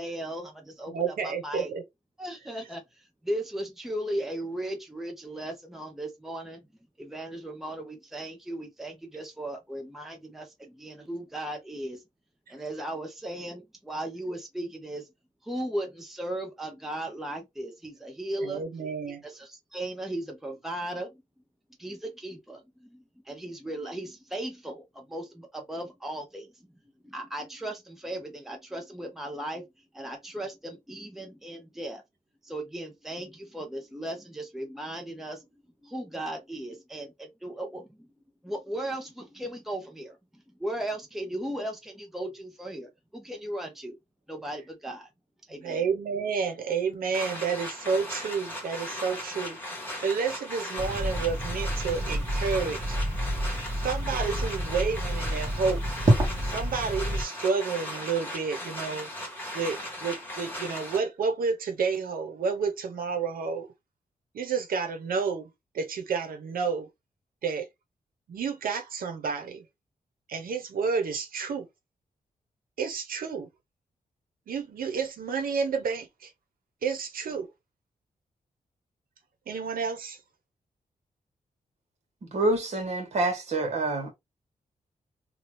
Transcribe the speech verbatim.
Well, I'm gonna just open okay. up my mic. This was truly a rich, rich lesson on this morning. Evangelist Ramona, we thank you. We thank you just for reminding us again who God is. And as I was saying while you were speaking is, who wouldn't serve a God like this? He's a healer, Amen. He's a sustainer, he's a provider, he's a keeper, and he's real, he's faithful of most above all things. I, I trust him for everything. I trust him with my life, and I trust him even in death. So again, thank you for this lesson, just reminding us who God is. And, and what, where else can we go from here? Where else can you, who else can you go to from here? Who can you run to? Nobody but God. Amen. Amen. Amen. That is so true. That is so true. The lesson this morning was meant to encourage somebody who's wavering in their hope, somebody who's struggling a little bit, you know, with, with, with you know, what, what will today hold? What will tomorrow hold? You just got to know that you got to know that you got somebody and his word is true. It's true. You, you, it's money in the bank. It's true. Anyone else? Bruce and then Pastor uh,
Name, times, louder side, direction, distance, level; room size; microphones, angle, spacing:
voice 1, 0.0-1.7 2.2-6.7 7.0-12.0 12.5-15.1 15.4-18.6 19.2-21.2 21.8-26.8 27.0-29.7 29.9-32.0 32.4-35.5 35.8-38.1 38.4-44.0 44.3-45.1 45.5-45.8, right 1 dB, ahead, 0.7 m, -37 dB
voice 2, 0.9-1.8 18.4-19.2 45.6-49.6 50.0-53.0 53.8-55.8 56.4-59.1 59.5-63.7 64.3-65.5 65.7-66.9 67.4-67.7 68.3-69.6 70.3-71.7 72.8-73.5 74.5-76.3 76.8-77.5 79.5-80.2, right 5 dB, 85° right, 0.8 m, -30 dB
sound 1, 47.1-61.0, left 1 dB, 15° left, 1.3 m, -37 dB
sound 2, 50.8-57.2, right 1 dB, 25° right, 1.2 m, -29 dB
voice 3, 82.3-84.1, right 2 dB, 50° right, 1.3 m, -27 dB
2.8 x 2.3 x 3.2 m
wide cardioid pair, 130°, 14 cm